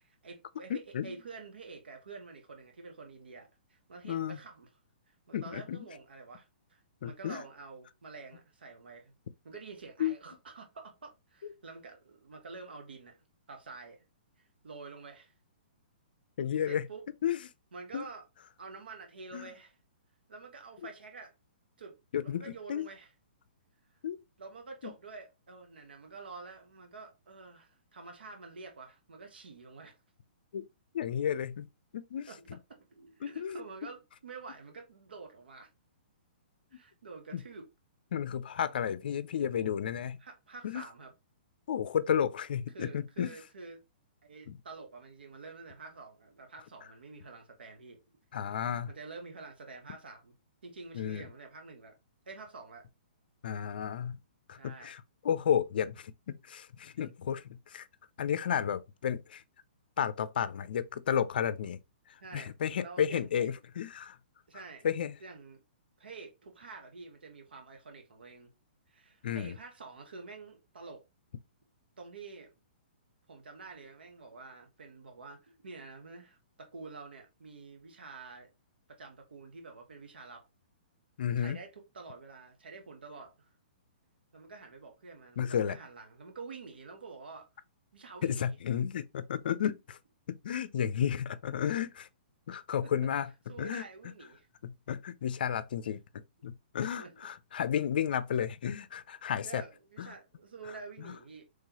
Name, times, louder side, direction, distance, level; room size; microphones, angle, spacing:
voice 1, 0.0-4.7 5.1-9.1 9.4-13.2 13.5-14.0 14.6-15.3 16.7-17.0 17.7-18.3 18.6-19.8 20.3-21.3 21.8-22.0 22.2-23.1 24.4-29.9 32.3-35.7 36.7-37.7 40.2-41.1 42.7-43.8 44.2-48.0 48.4-48.5 48.9-50.3 50.6-51.9 52.3-52.9 54.6-54.9 57.0-57.1 62.2-62.5 62.8-63.5 64.5-64.8 65.2-65.6 66.0-68.5 68.9-71.0 72.0-72.5 73.3-78.5 78.9-80.5 81.4-83.3 84.3-87.5 87.9-88.6 92.8-92.9 93.5-94.5 97.0-97.2 99.4-101.4, right 4 dB, 80° right, 1.1 m, -48 dB
voice 2, 4.0-4.4 5.3-5.8 7.0-7.4 10.0-10.1 16.4-16.9 17.2-17.4 17.9-18.1 19.3-19.5 22.1-22.4 22.7-22.9 24.0-24.2 24.8-24.9 30.5-30.6 30.9-31.7 31.9-32.3 33.2-33.6 37.3-37.4 38.1-40.2 40.6-40.8 41.7-43.3 44.5-44.6 48.3-48.9 50.9-51.2 53.4-54.2 54.5-57.9 58.2-59.4 60.0-61.8 62.3-64.2 64.8-65.2 69.2-69.5 81.2-81.6 85.4-85.8 88.2-90.0 90.3-92.1 92.5-93.3 93.6-93.8 94.6-96.0 96.4-99.6 100.0-100.1 101.0-101.1, left 9 dB, 65° left, 0.5 m, -32 dB
3.8 x 3.2 x 2.8 m
hypercardioid pair, 130°, 5 cm